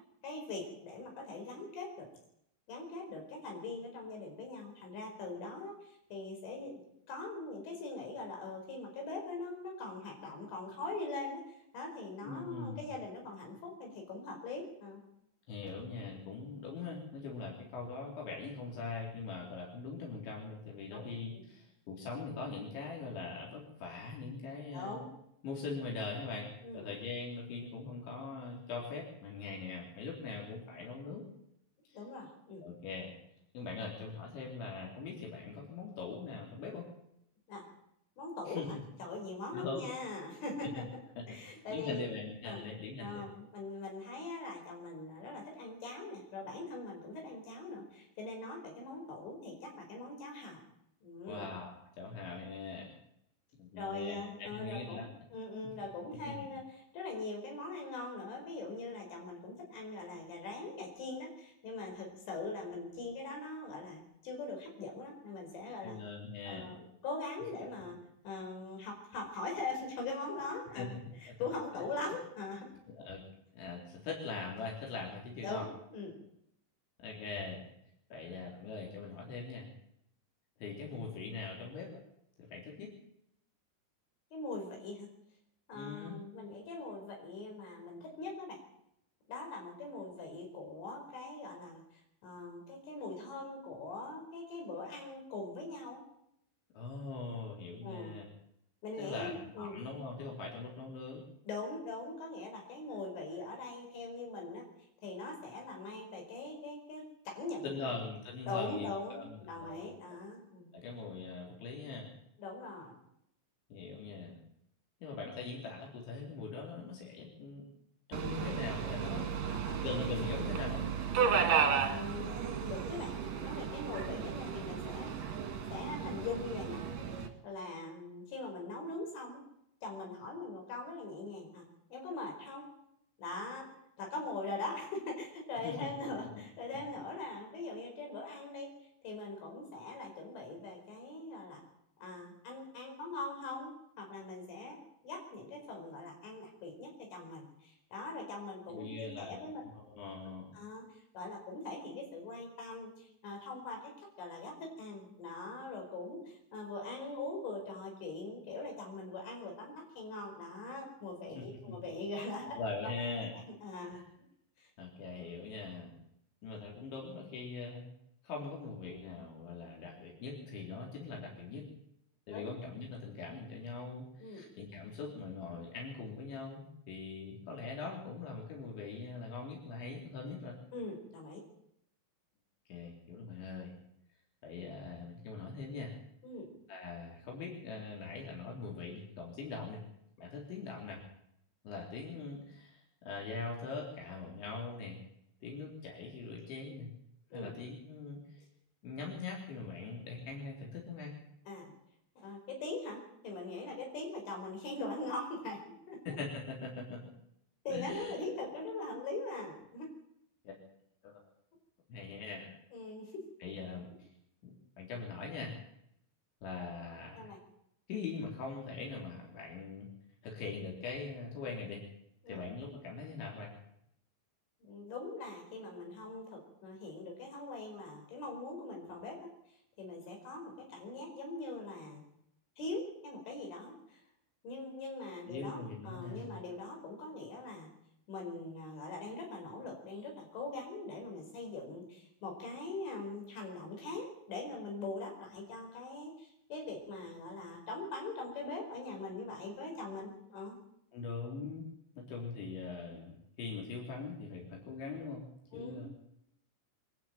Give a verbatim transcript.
cái việc để mà có thể gắn kết được gắn kết được các thành viên ở trong gia đình với nhau. Thành ra từ đó thì sẽ có những cái suy nghĩ gọi là ờ, khi mà cái bếp đó, nó nó còn hoạt động, còn khói đi lên đó, đó thì nó ừ, ừ. cái gia đình nó còn hạnh phúc thì cũng hợp lý. À. Hiểu nha, cũng đúng ha. Nói chung là cái câu đó có vẻ như không sai, nhưng mà gọi là không đúng trăm phần trăm, tại vì đôi khi cuộc sống thì có những cái gọi là vất vả, những cái uh, mưu sinh ngoài đời các bạn, ừ. Và thời gian đôi khi cũng không có cho phép mà ngày nào hay lúc nào cũng phải nấu nước. Đúng rồi. Ừ. Ok. Nhưng bạn ơi, cho hỏi thêm là không biết thì bạn có cái món tủ nào trong bếp không? À, món tủ hả? Trời ơi, nhiều món lắm nha. Tại điển hình đi bạn, à, để điển hình đi. Mình mình thấy là chồng mình rất là thích ăn cháo nè, rồi bản thân mình cũng thích ăn cháo nữa. Cho nên nói về cái món tủ thì chắc là cái món cháo hàu. Ừ. Wow, cháo hàu nha. Rồi, ừ, rồi, cũng, ừ, ừ, rồi cũng thêm rất là nhiều cái món ăn ngon nữa. Ví dụ như là chồng mình cũng thích ăn gọi là gà rán, gà chiên đó. Nhưng mà thực sự là mình chiên cái đó nó gọi là chưa có được hấp dẫn lắm, nên mình sẽ gọi là uh, cố gắng để mà uh, học học hỏi thêm trong cái món đó. À, cũng không tủ lắm. À. À, thích làm thôi, thích làm thôi chứ chưa ngon. Ừ. Ok, vậy là mọi người cho mình hỏi thêm nha. Thì cái mùi vị nào trong bếp thì bạn thích nhất? Cái mùi vị hả? À, ừ. Mình nghĩ cái mùi vị mà mình thích nhất đó bạn, đó là một cái mùi vị của cái gọi là uh, cái cái mùi thơm của cái cái bữa ăn cùng với nhau. Ồ, oh, hiểu nha. Ừ. Mình Tức nghĩ là ẩm ừ. đúng không? Chứ không phải trong lúc nấu nướng. Đúng, đúng, có nghĩa là cái mùi vị ở đây theo như mình á thì nó sẽ là mang về cái cái cái cảm nhận tinh thần, tinh thần đúng, đúng, đồng ý đó. Là cái mùi vật lý ha. Đúng rồi. Hiểu nha. Nhưng mà bạn có thể diễn tả cụ thể cái mùi đó nó, nó sẽ trông như thế nào, và nó gần gần giống thế nào không? Cái bài nào là đúng cái bạn nói về cái mùi vị đó thì mình sẽ sẽ hình dung như vậy nè, là khi mà mình nấu nướng xong, chồng mình hỏi mình một câu rất là nhẹ nhàng, à, em có mệt không? Đó, là có mùi rồi đó. Rồi thêm nữa, rồi thêm nữa là ví dụ như trên bữa ăn đi thì mình cũng sẽ là chuẩn bị về cái gọi là à, ăn ăn có ngon không, hoặc là mình sẽ gấp những cái phần gọi là ăn đặc biệt nhất cho chồng mình. Đó, rồi chồng mình cũng chia sẻ với mình à, gọi là cũng thể hiện cái sự quan tâm à, thông qua cái cách gọi là gấp thức ăn đó, rồi cũng à, vừa ăn uống vừa trò chuyện, kiểu là chồng mình vừa ăn vừa tấm tắc khen ngon đó, mùi vị mùi vị gọi là rồi ha. À. Ok, hiểu nha. Nhưng mà thật cũng đúng là khi không có mùi vị nào gọi là đặc biệt nhất thì nó chính là đặc biệt nhất. Tại vì quan trọng nhất là tình cảm dành cho nhau, ừ. Những cảm xúc mà ngồi ăn cùng với nhau thì có lẽ đó cũng là một cái mùi vị là ngon nhất, là hay nhất, là thơm nhất rồi. Ừ, đồng ý. Ok, hiểu rồi bạn ơi. Vậy à, cho mình hỏi thêm nha. Ừ. À, không biết à, nãy là nói mùi vị đi, còn tiếng động đi. Bạn thích tiếng động nào? Là tiếng à, dao thớt cạ vào nhau nè, tiếng nước chảy khi rửa chén nè, hay là Ừ. tiếng nhấm nháp khi mà bạn đang ăn, đang thưởng thức món ăn? À, à, cái tiếng hả? Thì mình nghĩ là cái tiếng mà chồng mình khen đồ ăn ngon mà. Thì nó rất là thiết thực, nó rất là hợp lý mà. Dạ, đúng rồi. Hay nha. Ừ. Bây giờ bạn cho mình hỏi nha, là Sao bạn? khi mà không thể nào mà bạn thực hiện được cái thói quen này đi, thì Ừ. bạn lúc đó cảm thấy thế nào hả bạn? Ừm, đúng là khi mà mình hông thực, ờ, hiện được cái thói quen là cái mong muốn của mình vào bếp á, thì mình sẽ có một cái cảm giác giống như là thiếu cái một cái gì đó. Nhưng nhưng mà điều Thiếu đó một gì đó ờ, ha. nhưng mà điều đó cũng có nghĩa là mình, à, gọi là, đang rất là nỗ lực, đang rất là cố gắng để mà mình xây dựng một cái, ờm, hành động khác để mà mình bù đắp lại cho cái cái việc mà, gọi là, trống vắng trong cái bếp ở nhà mình như vậy với chồng mình. Ờ. Đúng, nói chung thì, ờ, khi mà thiếu vắng thì phải phải cố gắng, đúng hông? Chứ, ơ Ừm.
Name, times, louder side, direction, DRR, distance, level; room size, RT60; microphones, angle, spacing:
voice 1, 0.2-2.1 2.7-6.8 7.1-15.0 20.9-21.1 21.4-21.5 24.7-25.1 26.6-26.8 31.9-32.7 37.5-37.7 38.2-40.8 41.3-42.0 42.5-42.6 43.0-50.6 51.0-51.5 53.8-56.6 56.9-66.0 66.4-68.0 68.2-72.7 75.4-76.2 84.3-85.1 85.7-88.6 89.3-96.0 97.8-98.1 98.8-99.8 101.5-104.6 105.0-108.0 108.5-110.7 112.4-112.9 119.4-119.8 121.2-121.5 121.8-125.1 125.7-126.8 127.4-129.4 129.8-132.7 133.2-133.7 134.0-138.7 139.0-141.6 142.0-149.6 150.5-153.9 154.2-162.6 163.6-164.0 164.6-164.7 172.3-172.5 174.2-174.5 180.7-181.4 186.2-186.5 197.3-197.5 201.5-201.7 202.2-205.6 205.9-206.0 207.7-209.9 212.7-213.2 217.2-217.4 222.2-222.4 224.6-229.3 229.8-232.0 232.6-234.0 234.4-237.7 238.1-250.6 255.5-255.8, left 3 dB, 90° left, 2 dB, 7.4 m, -42 dB
voice 2, 12.2-12.8 15.5-25.0 25.4-31.3 32.6-33.1 33.5-36.9 38.5-38.7 39.5-39.9 40.6-40.8 41.5-43.3 51.3-52.9 53.6-55.1 55.6-55.7 56.1-56.4 65.8-66.7 70.8-71.4 72.9-73.2 73.5-75.7 77.0-77.6 78.1-79.7 80.6-81.9 82.4-82.9 85.7-86.2 96.7-98.2 99.0-101.2 107.6-109.9 110.7-112.1 113.7-114.4 115.0-117.7 118.1-120.9 135.6-135.9 136.3-136.4 148.7-149.4 149.8-150.6 161.4-161.8 162.5-163.3 163.9-164.0 164.8-165.9 166.4-167.9 168.2-171.7 172.3-180.6 182.7-183.7 184.4-185.9 186.7-189.8 190.2-191.0 191.6-195.0 195.4-196.9 197.3-198.2 198.8-201.2 206.1-207.0 207.7-208.1 210.4-210.6 211.0-211.2 211.9-212.6 213.4-213.9 214.4-215.6 216.4-217.3 217.9-219.9 220.2-221.8 222.3-223.5 235.3-236.3 250.9-251.7 252.0-255.3 255.5-255.9, left 4 dB, 70° left, -1 dB, 6.4 m, -42 dB
Subway metro underground, 118.1-127.3, right 7 dB, 50° right, 3.2 m, -34 dB
25.0 x 12.0 x 9.2 m, 0.75 s
omnidirectional pair, 5.4 m